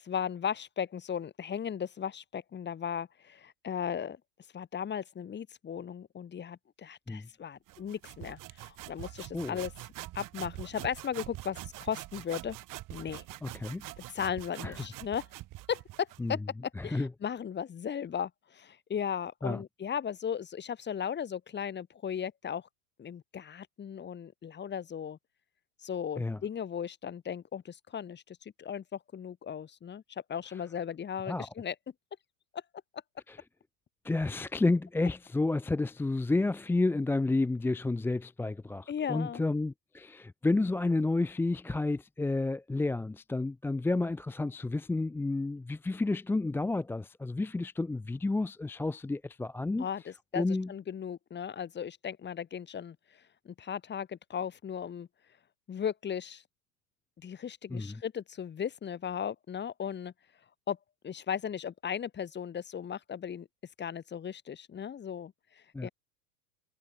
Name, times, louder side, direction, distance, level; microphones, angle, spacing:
voice 1, 0.0-4.2 4.5-9.7 10.1-12.6 12.9-13.2 14.1-15.3 15.7-16.4 16.8-22.6 23.0-25.2 25.8-31.7 32.5-32.6 38.9-39.4 49.8-53.0 53.4-55.1 55.7-56.4 57.2-60.1 60.7-60.8 61.0-63.5 63.8-65.9, left 8 dB, 20° left, 2.4 m, -36 dB
sound 1, 7.7-16.3, right 17 dB, 40° right, 4.4 m, -44 dB
voice 2, 13.4-13.8 14.6-14.8 16.2-16.3 16.8-17.1 19.4-19.6 26.2-26.4 31.3-31.5 33.3-33.4 34.0-49.9 50.4-50.7 57.7-58.0 65.7-65.9, left 2 dB, 5° left, 0.6 m, -30 dB
hypercardioid pair, 105°, 47 cm